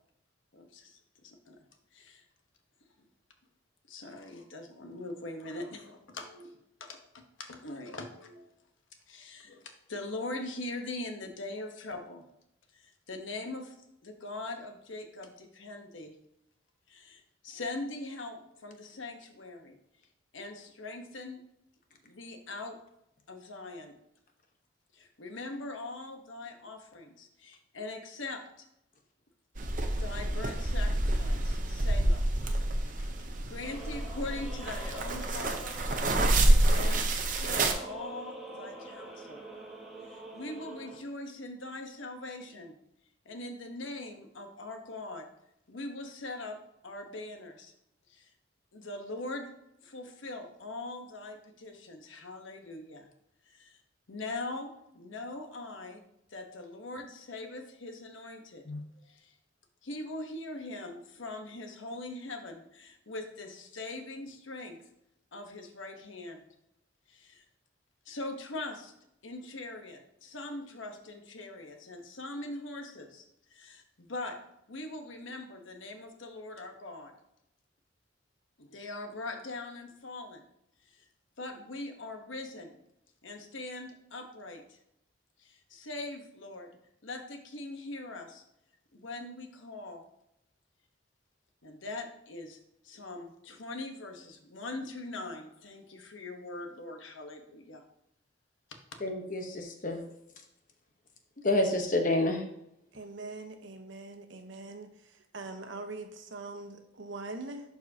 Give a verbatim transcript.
Oops, doesn't wanna. Sorry, it doesn't want to move. Wait a minute. All right. The Lord hear thee in the day of trouble. The name of the God of Jacob defend thee. Send thee help from the sanctuary, and strengthen thee out of Zion. Remember all thy offerings, and accept thy burnt sacrifice, Selah. Grant thee according to thy own heart, and all thy counsel. We will rejoice in thy salvation, and in the name of our God we will set up our banners. The Lord fulfill all thy petitions. Hallelujah. Now know I that the Lord saveth his anointed. He will hear him from his holy heaven with the saving strength of his right hand. So trust in chariots. Some trust in chariots and some in horses. But we will remember the name of the Lord our God. They are brought down and fallen, but we are risen and stand upright. Save, Lord, let the King hear us when we call. And that is Psalm twenty, verses one through nine. Thank you for your word, Lord. Hallelujah. Thank you, sister. Go ahead, Sister Dana. Amen, amen, amen. Um, I'll read Psalm one.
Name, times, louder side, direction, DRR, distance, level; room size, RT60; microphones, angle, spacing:
voice 1, 0.5-1.6 1.9-2.2 3.9-6.5 6.8-8.5 9.1-12.2 12.7-13.8 14.0-16.2 16.9-19.8 20.3-21.4 22.0-22.8 23.3-23.9 24.9-28.7 29.9-32.3 33.5-35.6 36.7-39.4 40.0-42.8 43.2-45.3 45.7-46.6 46.8-47.7 48.1-48.3 48.7-49.5 49.8-53.1 53.4-53.8 54.1-56.0 56.3-58.6 59.1-59.3 59.8-64.8 65.3-66.4 67.1-67.4 68.0-68.9 69.2-73.2 73.5-74.4 74.7-77.1 78.6-80.4 80.9-81.0 81.4-82.8 83.2-84.6 85.4-86.7 87.0-88.4 88.9-90.0 91.6-92.6 92.8-97.8, left 2 dB, 85° left, 4 dB, 1.1 m, -42 dB
sound 1, 29.5-37.7, right 1 dB, 40° right, 0.7 m, -27 dB
sound 2, 33.6-41.0, right 1 dB, ahead, 1.1 m, -45 dB
voice 2, 99.0-100.0 101.4-102.4, left 1 dB, 40° left, 3 dB, 1.0 m, -28 dB
voice 3, 102.9-104.9 105.3-107.6, right 3 dB, 80° right, 5 dB, 1.0 m, -42 dB
11.5 x 4.7 x 2.8 m, 0.81 s
head